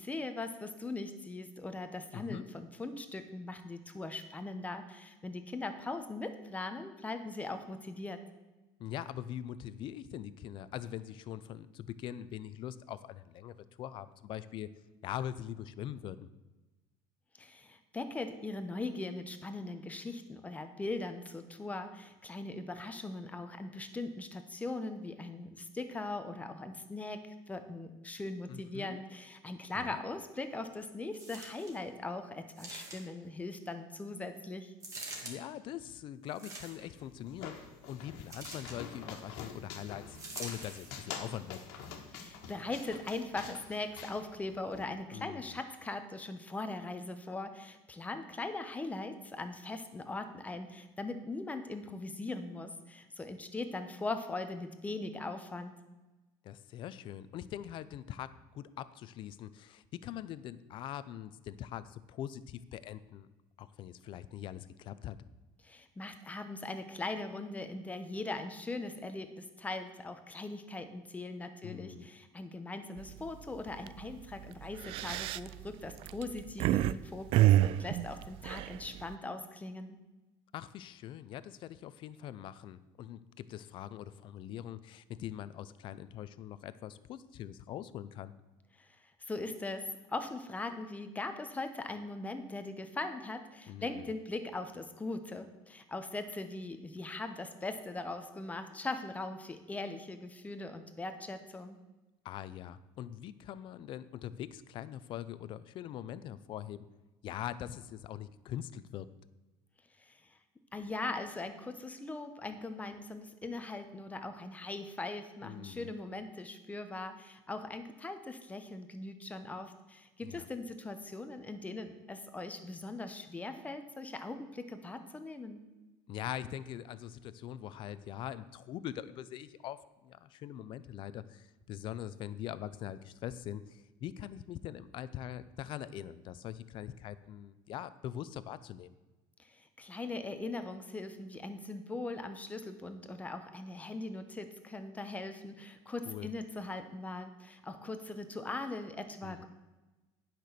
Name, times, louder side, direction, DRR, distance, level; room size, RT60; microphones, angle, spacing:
voice 1, 0.0-8.2 17.4-34.7 42.1-55.7 65.6-80.0 88.8-101.8 110.0-110.2 110.7-125.6 139.4-149.5, left 2 dB, 15° left, 8 dB, 0.9 m, -40 dB
voice 2, 2.1-2.4 8.8-14.7 15.0-16.3 28.5-29.0 29.7-30.0 35.2-37.6 37.9-41.6 45.1-45.6 56.4-63.3 63.6-65.2 71.6-72.1 80.5-88.3 93.7-94.1 102.2-106.8 107.2-109.1 115.4-115.9 120.2-120.5 126.1-138.9 146.1-146.3 149.2-149.4, left 11 dB, 50° left, 15 dB, 0.5 m, -43 dB
sound 1, 31.1-31.8 32.6-33.3 34.8-35.4 36.3-37.0 38.3-38.8 40.1-41.0 41.7-41.8, right 2 dB, 30° right, 2.1 m, -45 dB
sound 2, 36.7-44.8, left 6 dB, 85° left, 1.5 m, -47 dB
sound 3, 73.0-73.3 73.7-73.9 74.6-76.9 77.3-79.1, right 14 dB, 55° right, 0.3 m, -27 dB
9.3 x 6.0 x 6.8 m, 1.1 s
cardioid pair, 130°, 11 cm